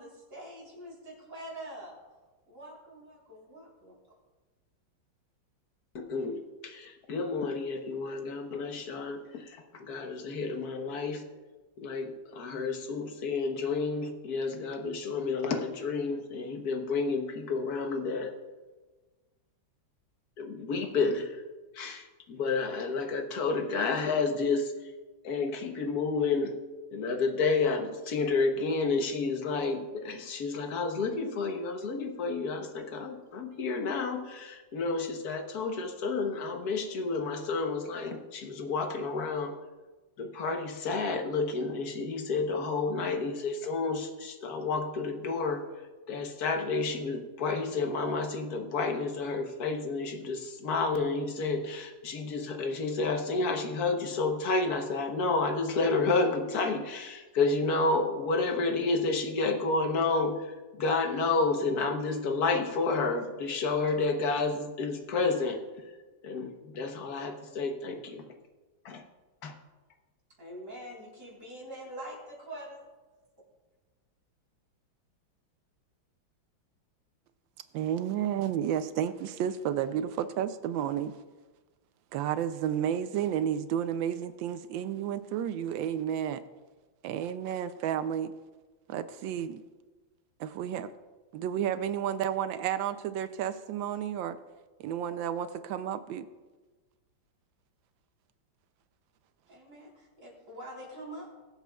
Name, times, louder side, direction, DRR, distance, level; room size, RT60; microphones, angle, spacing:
voice 1, 0.0-2.0 2.5-3.9 70.4-72.9 99.5-101.3, right 1 dB, 40° right, -3 dB, 4.1 m, -44 dB
voice 2, 5.9-11.2 11.8-18.3 20.4-21.4 21.7-24.8 25.2-26.6 26.9-39.6 40.2-45.7 46.1-65.6 66.2-68.3 68.8-69.0 69.4-69.5, left 3 dB, 55° left, 4 dB, 1.4 m, -30 dB
voice 3, 77.7-81.1 82.1-86.4 87.0-88.3 88.9-89.6 90.4-90.9 91.3-94.4 94.8-96.3, right 9 dB, 80° right, 12 dB, 1.3 m, -31 dB
20.5 x 8.1 x 2.3 m, 1.2 s
omnidirectional pair, 2.1 m